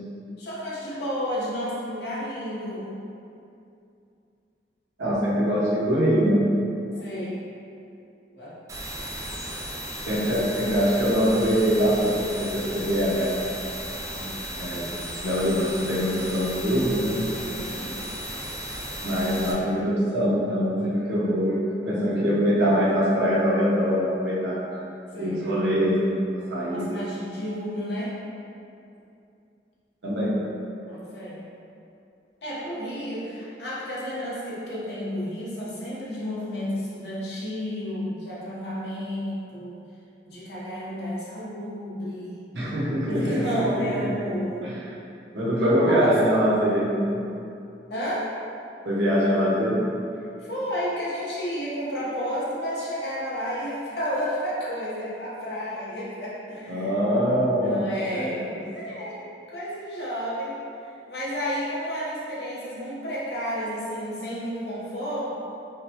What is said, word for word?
Só faz de boa, de nosso lugar lindo. Ela sempre gosta de ir comigo, né? Sei. Sempre, sempre acho que eu não aproveitei bastante. Não sei se você cheguei a ver. É, Belo Horizonte tem o Rio Novo Sul, né? Mas lá tem muita opção. Então, sempre que eu vou, eu fico pensando que eu queria aproveitar mais as praias ao redor, aproveitar os Sei. rolês, né? As Um negócio saídas mais diurno, né? também. Boto fé. É, pro Rio. Ah, porque as lembranças que, que eu tenho do Rio são sempre de movimento estudantil, de acampamento, de cagar em lugar insalubre. Então, né, amor? Mas não foi uma viagem a Nossa. lazer, né? Hã? Foi viagem a lazer? Foi, porque a gente ia com propósito, mas chegava lá e ia pra outra coisa, ia pra praia. Ah, Não é? Coisa de jovem. Mas aí, como eram experiências muito precárias, assim, sem muito conforto,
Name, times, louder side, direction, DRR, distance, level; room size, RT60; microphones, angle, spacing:
voice 1, 0.4-3.0 7.0-7.4 8.3-8.5 9.2-9.3 10.2-10.3 14.0-14.5 17.2-17.9 20.9-21.0 25.1-25.4 26.5-28.2 30.9-31.4 32.4-39.8 40.2-42.4 43.1-44.7 45.6-46.1 47.9-48.3 50.4-56.9 57.6-60.6 61.1-65.3, equal, 70° left, -8 dB, 1.0 m, -31 dB
voice 2, 5.0-6.5 10.1-13.4 14.5-17.3 19.0-21.6 21.8-24.6 25.1-26.9 30.0-30.4 42.5-44.3 44.6-44.9 45.3-47.3 48.8-49.8 56.7-58.3, equal, 85° right, -7 dB, 0.9 m, -23 dB
sound 1, 8.7-19.5, right 1 dB, 20° right, 0.4 m, -35 dB
4.8 x 2.2 x 2.9 m, 2.6 s
head